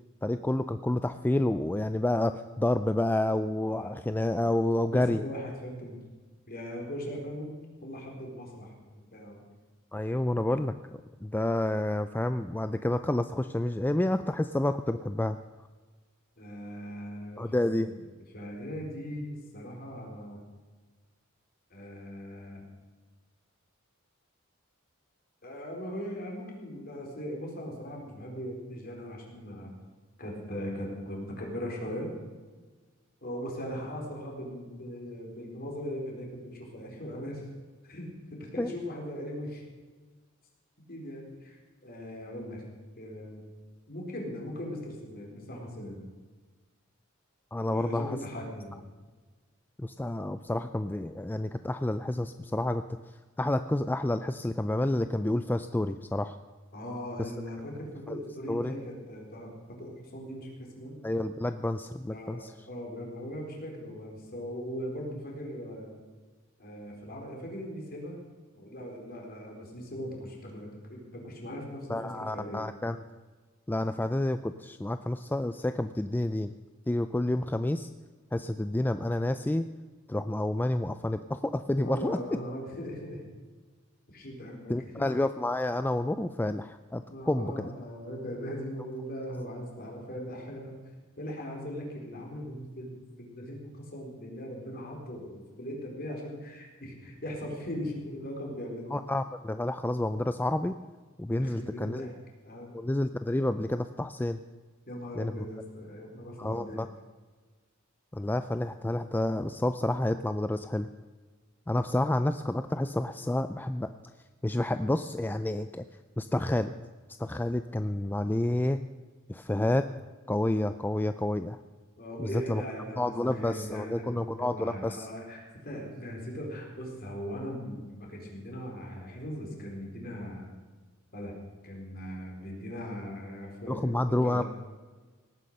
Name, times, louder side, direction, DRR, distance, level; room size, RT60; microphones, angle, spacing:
voice 1, 0.2-5.2 9.9-10.7 11.2-15.4 17.4-17.9 38.6-38.7 47.5-48.2 49.8-52.8 53.4-56.4 57.2-57.3 58.1-58.2 58.5-58.7 61.0-62.5 71.9-73.0 73.7-76.5 76.9-77.9 78.3-79.6 80.1-82.2 84.7-87.7 98.9-100.7 101.2-102.1 102.7-104.4 105.2-105.4 106.4-106.9 108.1-110.9 111.7-113.9 114.4-115.8 116.2-116.7 117.2-118.8 119.3-119.9 120.3-121.6 122.2-122.6 123.0-125.1 133.7-134.4, left 1 dB, 10° left, 10 dB, 0.4 m, -29 dB
voice 2, 3.6-4.0 4.9-6.0 6.5-7.5 7.8-8.7 9.1-9.4 16.4-17.5 17.8-18.0 18.3-20.4 21.7-22.6 25.4-29.7 30.2-32.1 33.2-37.4 37.8-39.6 40.9-42.6 43.0-43.4 43.9-46.0 47.7-48.8 56.7-61.0 62.1-65.9 66.6-68.2 68.5-72.7 81.7-83.2 84.1-85.1 87.1-98.9 101.3-102.1 102.4-102.8 104.9-106.8 122.0-130.4 131.1-131.4 131.6-134.4, equal, 45° left, 0 dB, 4.3 m, -39 dB
18.0 x 9.6 x 6.7 m, 1.4 s
head